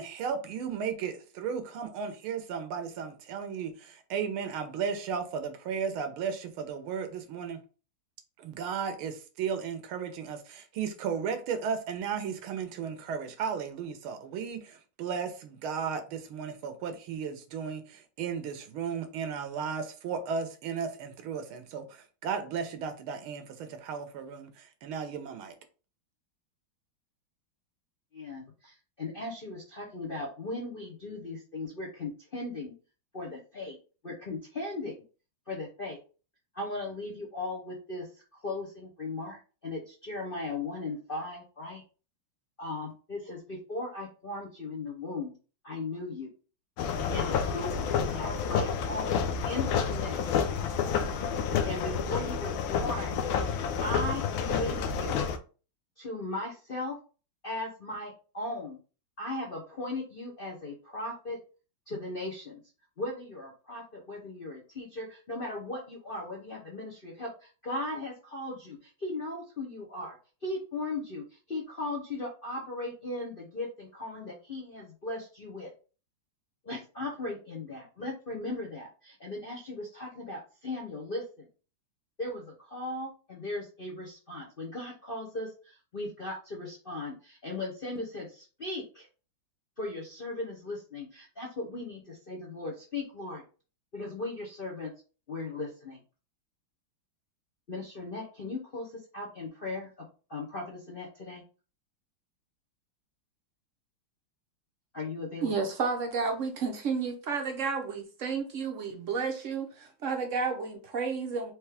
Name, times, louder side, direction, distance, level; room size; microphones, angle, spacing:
voice 1, 0.0-7.6 8.4-25.5, right 6 dB, 85° right, 1.6 m, -35 dB
voice 2, 28.1-32.7 33.1-33.8 34.0-35.0 35.5-36.0 36.5-38.1 38.4-41.8 42.6-45.3 45.6-46.3 47.1-50.5 51.6-53.2 53.8-55.2 56.0-57.0 57.4-58.8 59.2-61.4 61.9-62.6 63.0-70.2 70.4-75.7 76.6-81.5 82.2-89.1 89.8-93.4 93.9-94.9 95.3-96.0 97.7-99.9 100.3-101.4 104.9-105.6, left 2 dB, 50° left, 0.6 m, -37 dB
sound 1, 46.8-55.4, left 6 dB, 80° left, 1.4 m, -29 dB
voice 3, 105.4-111.5, right 5 dB, 60° right, 0.8 m, -31 dB
4.5 x 3.2 x 3.4 m
omnidirectional pair, 2.2 m